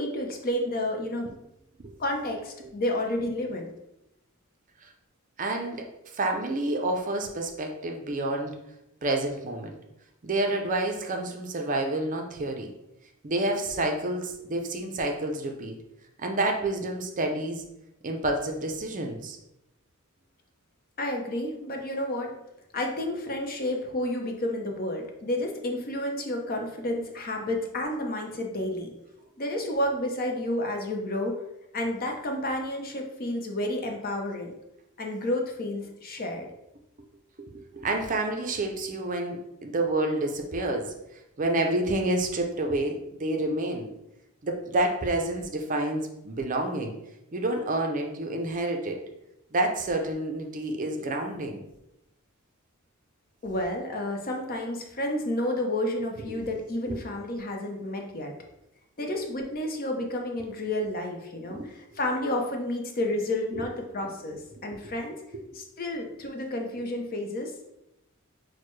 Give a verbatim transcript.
need to explain the, you know, context they already live in. And family offers perspective beyond present moment. Their advice comes from survival, not theory. They have cycles, they've seen cycles repeat, and that wisdom steadies impulsive decisions. I agree, but you know what? I think friends shape who you become in the world. They just influence your confidence, habits, and the mindset daily. They just walk beside you as you grow, and that companionship feels very empowering, and growth feels shared. And family shapes you when the world disappears. When everything is stripped away, they remain. The, that presence defines belonging. You don't earn it, you inherit it. That certainty is grounding. Well, uh, sometimes friends know the version of you that even family hasn't met yet. They just witness your becoming in real life, you know. Family often meets the result, not the process. And friends, still through the confusion phases,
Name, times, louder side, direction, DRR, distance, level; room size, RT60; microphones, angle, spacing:
voice 1, 0.0-1.4 2.0-3.7 21.0-22.4 22.7-28.9 29.4-31.4 31.7-34.5 35.0-36.5 53.4-58.3 59.0-61.6 62.0-65.2 65.5-67.5, left 1 dB, 45° left, 2 dB, 0.7 m, -30 dB
voice 2, 5.4-5.9 6.1-8.5 9.0-9.7 10.2-12.7 13.2-15.8 16.2-17.6 18.0-19.4 37.4-40.9 41.4-43.9 44.4-46.9 47.3-49.0 49.5-51.6 56.3-56.4 56.9-57.0 61.5-61.7 63.5-63.7 65.3-65.5, right 2 dB, 40° right, 3 dB, 0.5 m, -29 dB
6.2 x 2.1 x 3.2 m, 0.86 s
head